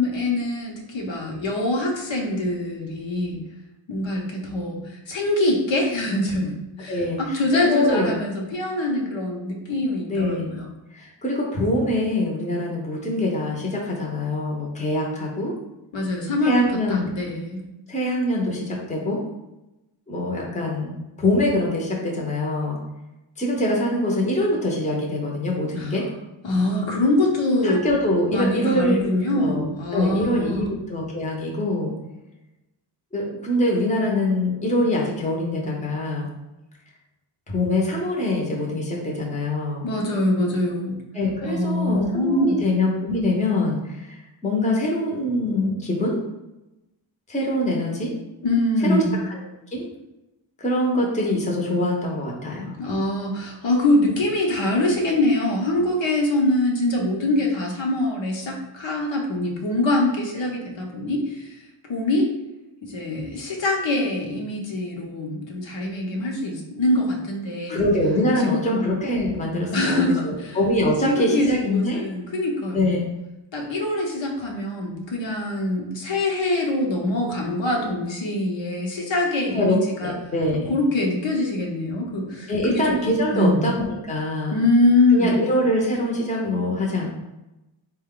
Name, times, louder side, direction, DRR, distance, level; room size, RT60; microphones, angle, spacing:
voice 1, 0.0-3.4 3.9-10.7 15.9-17.7 25.8-25.9 26.4-27.8 28.3-30.7 39.8-41.0 41.4-42.7 48.4-49.2 52.8-61.6 61.9-62.3 62.8-67.8 68.4-68.9 69.7-70.6 71.0-72.9 73.5-80.1 80.7-83.0 83.3-83.6 84.5-85.4, left 2 dB, 65° left, 0 dB, 0.8 m, -24 dB
voice 2, 6.9-8.2 10.1-10.6 10.9-15.5 16.4-17.2 17.9-19.2 20.1-20.9 21.2-22.8 23.4-26.0 27.6-29.0 29.3-29.7 29.9-31.9 33.1-36.3 37.5-39.9 41.1-46.2 47.3-48.1 48.8-49.0 49.3-49.4 49.7-49.8 50.6-52.7 67.7-72.0 72.7-73.1 79.5-80.7 82.5-84.6 85.1-87.1, left 1 dB, 15° left, -2 dB, 0.7 m, -24 dB
3.9 x 2.3 x 3.7 m, 0.97 s
wide cardioid pair, 110°, 49 cm